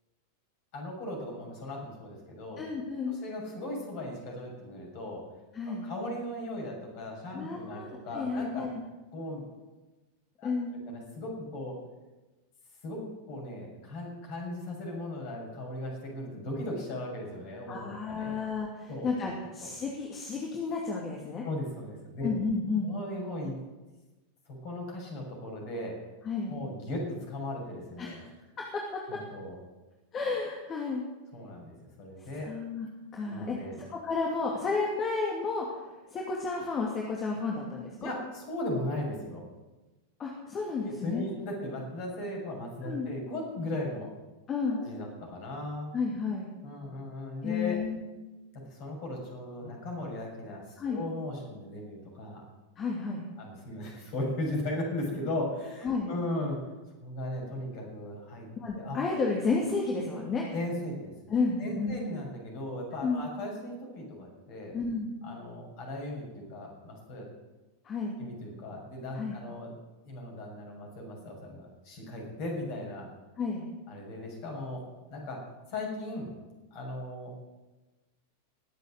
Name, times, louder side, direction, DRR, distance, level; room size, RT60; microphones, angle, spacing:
voice 1, 0.7-2.6 3.1-5.2 5.6-8.7 9.1-9.5 10.4-11.8 12.8-18.3 18.9-19.1 19.6-19.7 21.4-22.3 22.8-23.5 24.6-26.0 26.5-28.2 29.1-29.5 31.3-32.5 33.2-33.8 38.0-39.4 40.9-44.1 44.7-45.9 46.6-47.8 48.5-52.4 53.4-56.6 57.0-58.5 58.7-59.0 60.5-61.1 61.6-64.8 65.2-67.3 68.2-69.7 70.0-73.1 73.9-74.8 75.1-75.4 75.7-76.3 76.7-77.3, left 1 dB, 45° left, 0 dB, 6.8 m, -37 dB
voice 2, 2.6-3.2 5.5-5.9 7.3-8.7 10.4-10.8 17.7-21.5 22.2-22.9 26.2-26.6 28.0-28.3 28.6-29.2 30.1-31.0 32.4-32.9 33.1-33.6 33.9-35.7 36.1-38.1 40.2-41.2 42.8-43.1 44.5-44.8 45.9-46.4 47.4-48.1 50.8-51.0 52.8-53.2 55.8-56.1 58.6-60.5 61.3-61.9 63.0-63.2 64.7-65.1 67.8-68.1 69.1-69.4 73.4-73.6, left 4 dB, 25° left, -1 dB, 2.6 m, -32 dB
21.0 x 8.3 x 7.9 m, 1.2 s
figure-of-eight pair, 90°, 0 cm